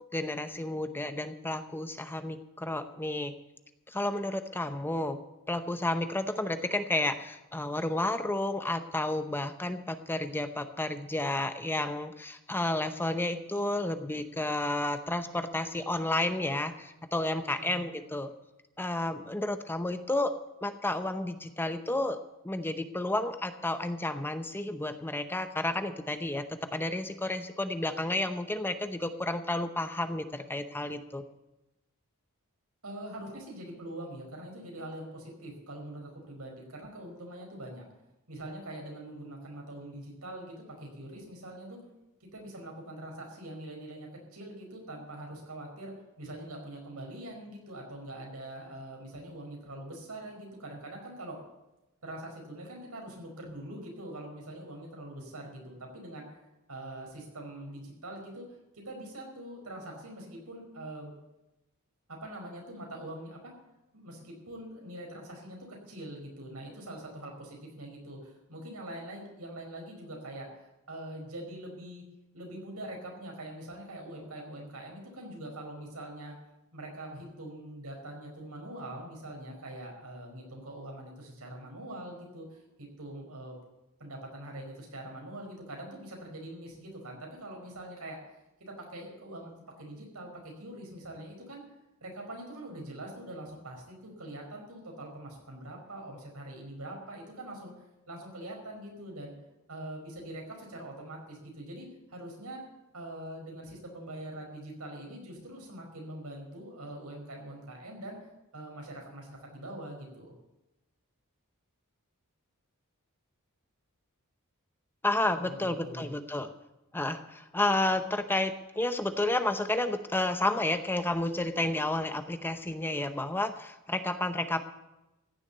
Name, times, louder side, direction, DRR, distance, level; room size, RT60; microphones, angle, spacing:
voice 1, 0.1-3.3 3.9-5.2 5.5-18.3 18.8-22.2 22.4-31.2 115.0-116.5 116.9-124.6, left 2 dB, 10° left, 9 dB, 0.7 m, -31 dB
voice 2, 32.8-37.8 38.3-41.8 42.2-51.4 52.0-56.3 56.7-58.5 58.7-61.2 62.1-63.5 63.9-70.5 70.9-72.0 72.3-76.3 76.7-83.6 84.0-88.2 88.6-89.5 89.8-91.6 92.0-97.7 98.1-99.3 99.7-102.6 102.9-108.2 108.5-110.3 115.4-116.1, right 1 dB, 85° right, 1 dB, 4.9 m, -43 dB
15.0 x 7.1 x 9.2 m, 0.97 s
head